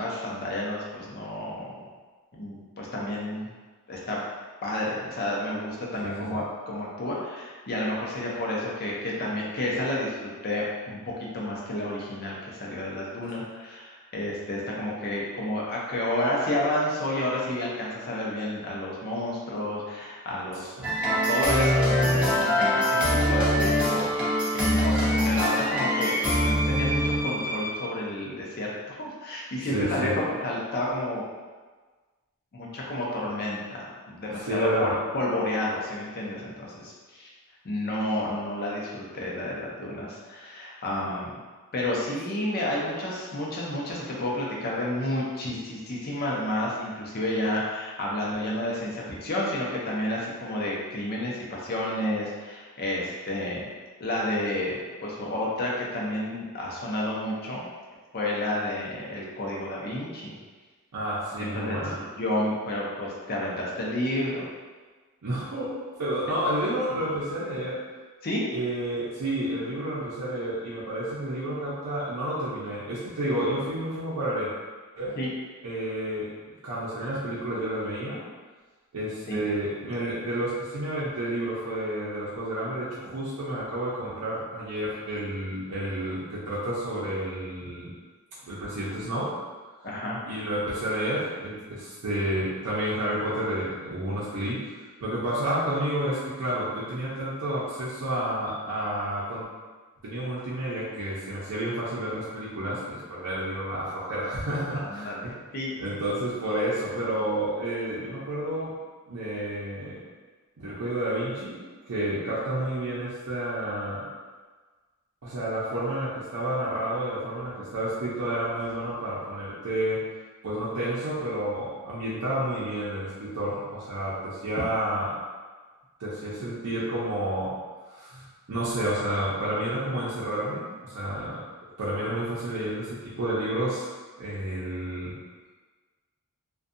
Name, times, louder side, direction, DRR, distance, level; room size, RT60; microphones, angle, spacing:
voice 1, 0.0-1.8 2.3-3.5 3.9-4.2 4.6-20.7 21.0-24.1 24.5-31.2 32.5-37.3 37.6-41.4 41.7-53.7 54.0-57.6 58.1-60.4 61.4-64.5 68.2-68.4 75.2-75.3 79.3-79.4 89.8-90.2 104.7-105.7, left 1 dB, 45° left, -4 dB, 0.5 m, -30 dB
voice 2, 6.0-6.4 20.5-21.0 24.9-25.0 29.7-30.1 34.5-35.0 60.9-62.0 65.2-67.8 68.5-74.5 75.0-75.2 75.6-76.3 76.6-78.2 78.9-87.9 88.5-89.3 90.3-94.6 95.0-99.4 100.0-105.3 105.8-108.7 109.1-110.0 110.6-111.6 111.9-114.1 115.2-120.0 120.4-125.1 126.0-127.6 127.9-131.4 131.8-133.9 134.2-135.1, right 1 dB, 85° right, -8 dB, 0.5 m, -30 dB
sound 1, 20.8-27.7, equal, 5° right, 0.5 m, -24 dB
2.6 x 2.2 x 2.5 m, 1.4 s
head